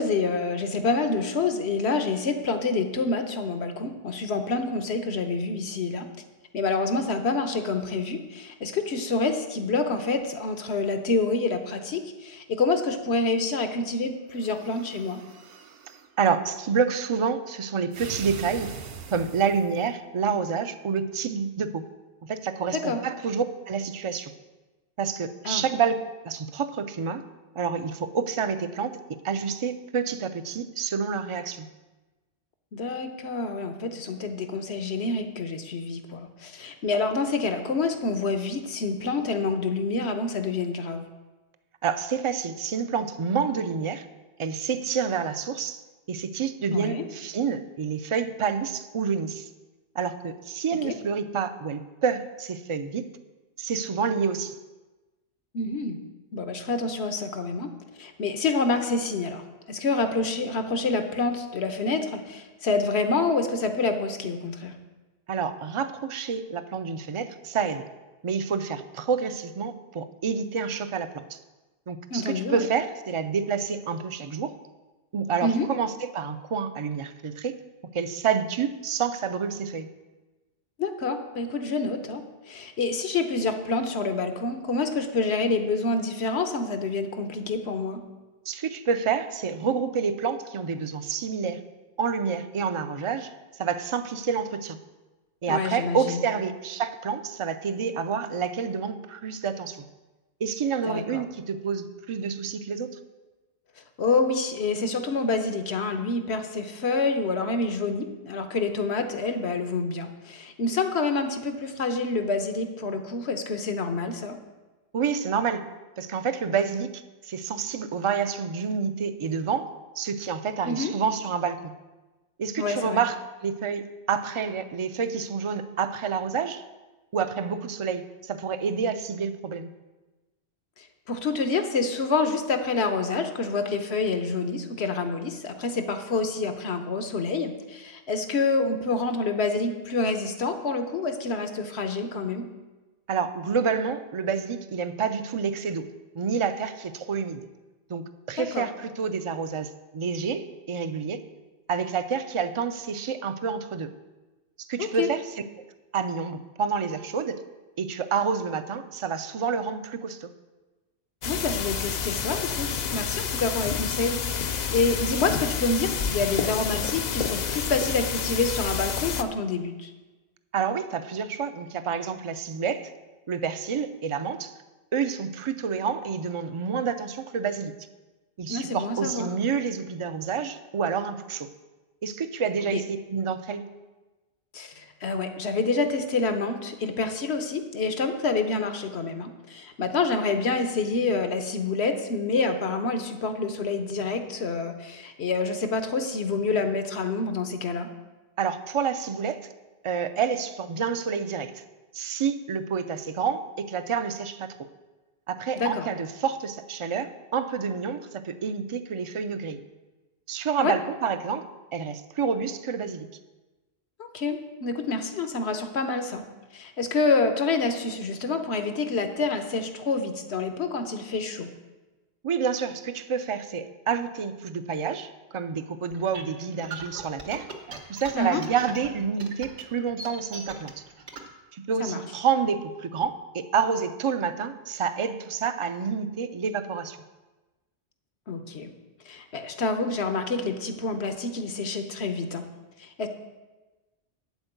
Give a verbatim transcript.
et heu, j'essaie pas mal de choses et là, j'ai essayé de planter des tomates sur mon balcon en suivant plein de conseils que j'avais vus ici et là. Mais malheureusement, ça n'a pas marché comme prévu. Est-ce que tu saurais ce qui bloque en fait entre la théorie et la pratique? Et comment est-ce que je pourrais réussir à cultiver plusieurs plantes chez moi? Alors, ce qui bloque souvent, ce sont les petits détails, comme la lumière, l'arrosage ou le type de pot. En fait, ça ne correspond D'accord. pas toujours à la situation. Parce que chaque Ah, balcon a son propre climat, alors il faut observer tes plantes et ajuster petit à petit selon leur réaction. d'accord. Ouais, en fait, ce sont peut-être des conseils génériques que j'ai suivis, quoi. Mais alors, dans ces cas-là, comment est-ce qu'on voit vite si une plante, elle manque de lumière avant que ça devienne grave? Alors, c'est facile, si une plante manque de lumière, elle s'étire vers la source et ses tiges deviennent Ouais, fines et les feuilles pâlissent ou jaunissent. Alors que si elle ok. ne fleurit pas ou elle perd ses feuilles vite, c'est souvent lié aussi. Mhm. Bon, bah, je ferai attention à ça quand même, hein. Mais si je remarque ces signes, alors, est-ce que rapprocher, rapprocher la plante de la fenêtre, ça aide vraiment ou est-ce que ça peut la brusquer au contraire? Alors, rapprocher la plante d'une fenêtre, ça aide, mais il faut le faire progressivement pour éviter un choc à la plante. Donc, ce que tu Entendu, peux ouais. faire, c'est la déplacer un peu chaque jour, ou alors Mhm. commencer par un coin à lumière filtrée pour qu'elle s'habitue sans que ça brûle ses feuilles. D'accord, bah écoute, je note, hein. Et si j'ai plusieurs plantes sur le balcon, comment est-ce que je peux gérer les besoins différents sans que ça devienne compliqué pour moi? Ce que tu peux faire, c'est regrouper les plantes qui ont des besoins similaires en lumière et en arrosage. Ça va te simplifier l'entretien. Et Ouais, après, j'imagine. observer chaque plante, ça va t'aider à voir laquelle demande plus d'attention. Est-ce qu'il y en aurait une D'accord. qui te pose plus de soucis que les autres? Oh oui, et c'est surtout mon basilic, hein. Lui, il perd ses feuilles ou alors même il jaunit, alors que les tomates, elles, bah, elles vont bien. Il me semble quand même un petit peu plus fragile le basilic pour le coup. Est-ce que c'est normal ça? Oui, c'est normal. Parce qu'en fait, le basilic, c'est sensible aux variations d'humidité et de vent, ce qui en fait arrive souvent Mhm. sur un balcon. Est-ce que Ouais, tu c'est vrai. remarques les feuilles après les, les feuilles qui sont jaunes après l'arrosage ou après beaucoup de soleil? Ça pourrait aider à cibler le problème. Pour tout te dire, c'est souvent juste après l'arrosage que je vois que les feuilles, elles jaunissent ou qu'elles ramollissent. Après, c'est parfois aussi après un gros soleil. Est-ce que on peut rendre le basilic plus résistant pour le coup ou est-ce qu'il reste fragile quand même? Alors, globalement, le basilic, il aime pas du tout l'excès d'eau, ni la terre qui est trop humide. Donc, D'accord. préfère plutôt des arrosages légers et réguliers, avec la terre qui a le temps de sécher un peu entre deux. Ce que tu Ok. peux faire, c'est le mettre à mi-ombre pendant les heures chaudes, et tu arroses le matin, ça va souvent le rendre plus costaud. Oui, bah, je vais tester ça, écoute. Merci en tout cas pour les conseils. Et dis-moi, ce que tu peux me dire s'il y a des aromatiques qui sont plus faciles à cultiver sur un balcon quand on débute? Alors oui, tu as plusieurs choix. Donc, il y a par exemple la ciboulette, le persil et la menthe. Eux, ils sont plus tolérants et ils demandent moins d'attention que le basilic. Ils Ouais, c'est bon à supportent aussi savoir. mieux les oublis d'arrosage ou alors un coup de chaud. Est-ce que tu as déjà Ok. essayé une d'entre elles? Euh, ouais, j'avais déjà testé la menthe et le persil aussi, et je t'avoue que ça avait bien marché quand même, hein. Maintenant, j'aimerais bien essayer euh, la ciboulette, mais apparemment, elle supporte le soleil direct, euh, et euh, je sais pas trop s'il vaut mieux la mettre à l'ombre dans ces cas-là. Alors, pour la ciboulette, euh, elle, elle supporte bien le soleil direct, si le pot est assez grand et que la terre ne sèche pas trop. Après, en D'accord. cas de forte sa- chaleur, un peu de mi-ombre, ça peut éviter que les feuilles ne grillent. Sur un Ouais, balcon, par exemple, elle reste plus robuste que le basilic. ok. Écoute, merci, hein, ça me rassure pas mal ça. Est-ce que tu aurais une astuce justement pour éviter que la terre elle sèche trop vite dans les pots quand il fait chaud? Oui, bien sûr, ce que tu peux faire, c'est ajouter une couche de paillage, comme des copeaux de bois ou des billes d'argile sur la terre. Tout ça, ça va Mhm, garder l'humidité plus longtemps au sein de ta plante. Tu peux ça aussi marche. prendre des pots plus grands et arroser tôt le matin. Ça aide tout ça à limiter l'évaporation. Ok. Ben, je t'avoue que j'ai remarqué que les petits pots en plastique, ils séchaient très vite, hein.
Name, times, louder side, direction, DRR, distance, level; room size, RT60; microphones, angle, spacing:
voice 1, 0.0-6.1 6.5-15.2 22.7-23.0 25.4-25.6 32.7-41.1 46.7-47.0 50.8-51.0 55.5-56.0 56.3-57.7 58.0-64.7 72.1-72.7 75.4-75.7 80.8-88.0 95.5-96.2 100.8-101.2 104.0-114.4 120.6-120.9 122.6-123.0 131.1-142.5 148.4-148.7 154.8-155.1 161.2-169.9 178.5-179.3 182.7-182.8 184.5-197.9 205.6-205.9 210.6-210.7 214.0-216.2 216.5-221.5 228.1-228.4 231.8-232.0 238.3-238.7 239.1-242.5 242.8-243.1, left 3 dB, 80° left, 7 dB, 1.2 m, -27 dB
sound 1, 14.3-16.1 17.9-19.9, right 6 dB, 65° right, 0.9 m, -42 dB
voice 2, 16.2-18.8 19.1-21.8 22.2-24.3 25.0-25.9 26.2-27.2 27.6-29.0 29.2-31.7 41.8-44.1 44.4-45.8 46.1-49.5 49.9-53.0 53.6-54.5 65.3-67.9 68.2-71.4 71.9-74.6 75.1-77.6 77.9-79.9 88.5-91.6 92.0-94.8 95.4-99.9 100.4-103.0 114.9-115.7 116.0-119.7 120.0-121.7 122.4-123.2 123.4-126.6 127.1-129.7 143.1-147.5 147.9-151.2 151.7-153.9 154.6-155.2 155.9-157.4 157.8-160.3 170.5-172.9 173.3-174.6 174.9-177.7 178.4-181.5 182.0-183.7 198.4-199.4 199.8-201.6 201.9-204.7 205.3-209.6 210.3-211.4 211.7-213.1 222.2-227.5 227.9-230.7 231.5-237.0, right 6 dB, 40° right, 11 dB, 0.5 m, -28 dB
sound 2, 161.2-169.2, left 7 dB, 50° left, 0.6 m, -29 dB
sound 3, 225.9-231.3, right 4 dB, 80° right, 1.4 m, -39 dB
11.5 x 4.4 x 8.0 m, 1.2 s
omnidirectional pair, 1.1 m